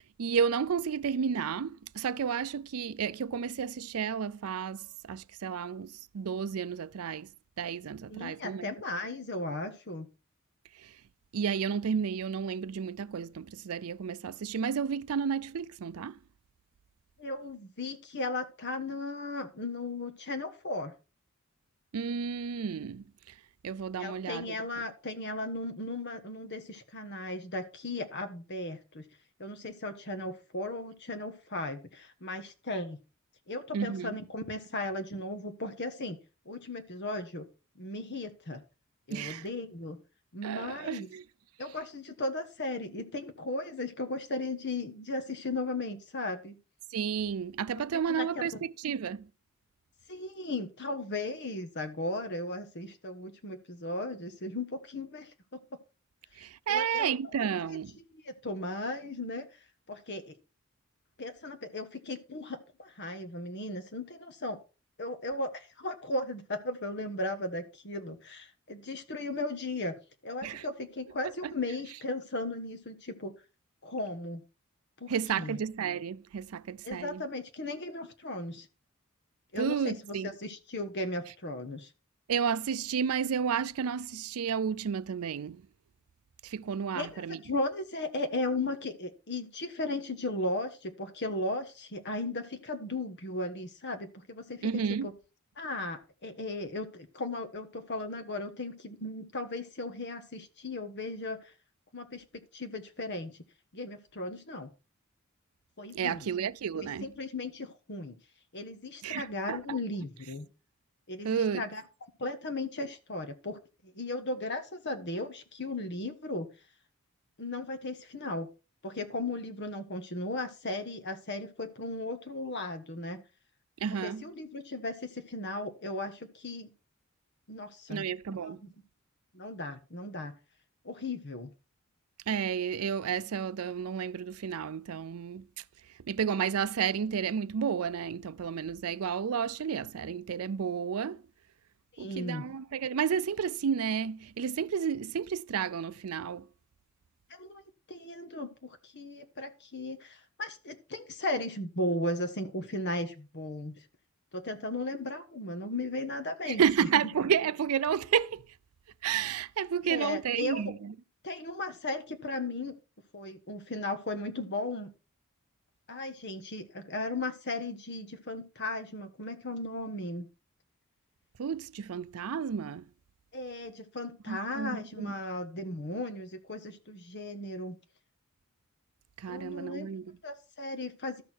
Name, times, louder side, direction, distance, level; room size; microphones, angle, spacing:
voice 1, 0.2-7.3 7.6-8.7 10.8-10.9 11.3-16.2 21.9-23.3 23.6-24.6 33.7-34.2 39.1-39.5 40.4-41.2 46.9-49.3 56.4-58.0 70.4-70.7 71.4-71.5 75.1-77.2 79.6-80.3 82.3-85.6 86.4-87.4 94.6-95.1 105.9-107.1 109.0-109.8 111.2-111.6 123.8-124.2 127.9-128.6 132.3-135.4 136.1-141.2 142.0-146.5 156.5-158.4 159.0-160.9 171.4-172.9 174.3-175.1 179.2-180.0, right 7 dB, 80° right, 0.4 m, -31 dB
voice 2, 8.1-10.1 17.2-20.9 24.0-29.0 29.4-33.0 33.5-36.2 36.4-37.5 37.8-38.6 39.1-40.0 40.3-41.1 41.6-46.6 47.8-48.3 50.1-55.8 56.7-57.1 57.7-57.8 58.1-59.5 59.9-60.3 61.2-64.6 65.0-73.3 73.8-74.4 75.0-75.6 76.8-78.7 79.5-81.9 86.9-95.1 95.6-101.5 101.9-103.4 103.7-104.7 105.8-106.3 106.7-108.2 108.5-110.5 111.1-111.8 112.2-116.5 117.4-118.5 118.8-123.2 123.9-126.7 127.5-128.7 129.3-130.3 130.8-131.5 141.9-142.5 147.3-147.6 147.9-153.7 154.3-156.9 159.9-160.7 161.2-162.8 163.1-164.9 165.9-170.3 173.3-177.8 179.3-179.9 180.2-181.2, left 2 dB, 50° left, 1.4 m, -36 dB
13.0 x 6.4 x 4.5 m
head